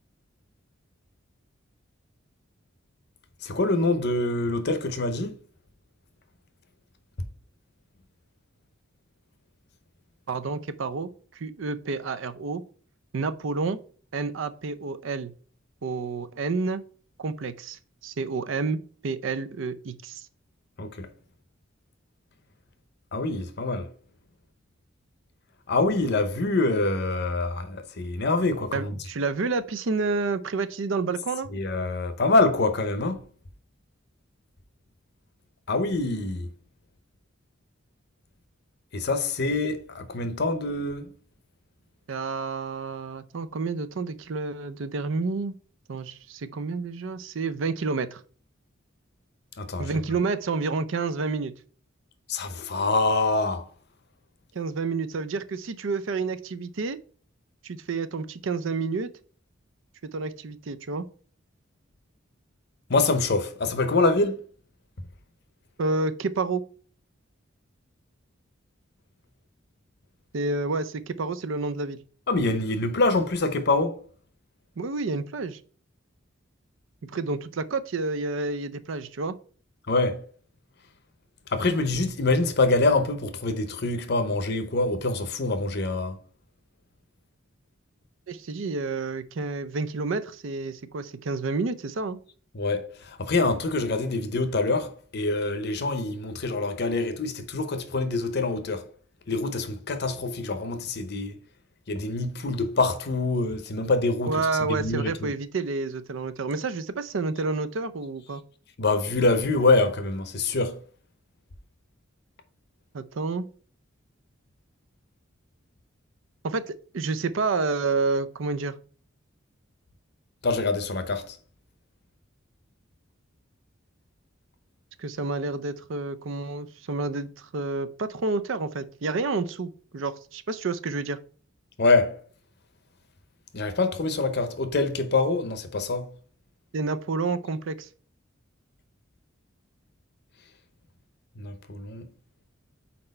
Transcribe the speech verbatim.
C'est quoi le nom de l'hôtel que tu m'as dit? Pardon, Queparo, Q E P A R O, Napoléon, N A P O L O N, complexe, C O M P L E X. Ok. Ah oui, c'est pas mal. Ah oui, la vue, euh, c'est énervé, quoi, comme on dit. Tu l'as vu la piscine euh, privatisée dans le balcon là? C'est euh, pas mal, quoi, quand même, hein. Ah oui. Et ça, c'est à combien de temps de... Il y a... Attends, combien de temps de, kilo... de Dermy? Attends, je sais combien déjà? C'est vingt kilomètres. Attends, je... vingt kilomètres, c'est environ quinze vingt minutes. Ça va. quinze vingt minutes, ça veut dire que si tu veux faire une activité, tu te fais ton petit quinze vingt minutes, tu fais ton activité, tu vois. Moi, ça me chauffe. Elle s'appelle comment la ville? Euh, Queparo. Et euh, ouais, c'est Queparo, c'est le nom de la ville. Ah, mais il y, a une il y a une plage en plus à Queparo. Oui, oui, il y a une plage. Après, dans toute la côte, il y a, il y a- il y a des plages, tu vois. Ouais. Après, je me dis juste, imagine, c'est pas galère un peu pour trouver des trucs, je sais pas, à manger ou quoi. Au pire, on s'en fout, on va manger à. Et je t'ai dit, euh, qu'un- vingt kilomètres, c'est c'est quoi? C'est quinze vingt minutes, c'est ça, hein? Ouais. Après, il y a un truc que j'ai regardé des vidéos tout à l'heure, et euh, les gens, ils montraient genre leur galère et tout, et c'était toujours quand ils prenaient des hôtels en hauteur. Les routes, elles sont catastrophiques, genre vraiment, tu sais, c'est des... il y a des nids de poules de partout, euh, c'est même pas des routes, le truc, c'est Ouais, des ouais, c'est murs et vrai, faut tout. éviter les hôtels en hauteur. Mais ça, je sais pas si c'est un hôtel en hauteur ou pas. Bah, vu la vue, ouais, hein, quand même, hein, c'est sûr. Attends. En fait, je sais pas, euh, comment dire. Attends, j'ai regardé sur la carte. Parce que ça m'a l'air d'être, euh, comment, ça m'a l'air d'être euh, pas trop en hauteur, en fait. Il y a rien en dessous. Genre, je sais pas si tu vois ce que je veux dire. Ouais. J'arrive pas à le trouver sur la carte. Hôtel Keparo? Non, c'est pas ça. Des Napoléons complexes. Napoléon.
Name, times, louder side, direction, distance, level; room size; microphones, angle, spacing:
voice 1, 3.4-5.4 20.8-21.1 23.1-23.9 25.7-28.9 31.5-33.3 35.7-36.5 38.9-41.1 49.6-49.9 52.3-53.7 62.9-64.4 72.3-74.0 79.9-80.2 81.5-86.2 92.5-98.9 99.3-101.4 101.9-104.4 104.7-105.3 108.8-110.8 120.4-121.4 131.8-132.2 133.5-136.1 141.4-142.1, left 3 dB, 55° left, 0.7 m, -25 dB
voice 2, 10.3-12.6 13.1-13.8 14.1-15.3 15.8-16.8 17.2-20.3 28.7-31.5 42.1-45.6 45.9-48.2 49.8-51.5 54.5-57.0 57.6-59.1 60.1-61.1 65.8-66.6 70.3-72.0 74.8-75.6 77.0-79.4 88.3-92.2 104.3-108.4 112.9-113.5 116.4-118.8 125.0-131.2 136.7-137.9, right 3 dB, 70° right, 0.5 m, -29 dB
4.4 x 4.2 x 5.3 m
head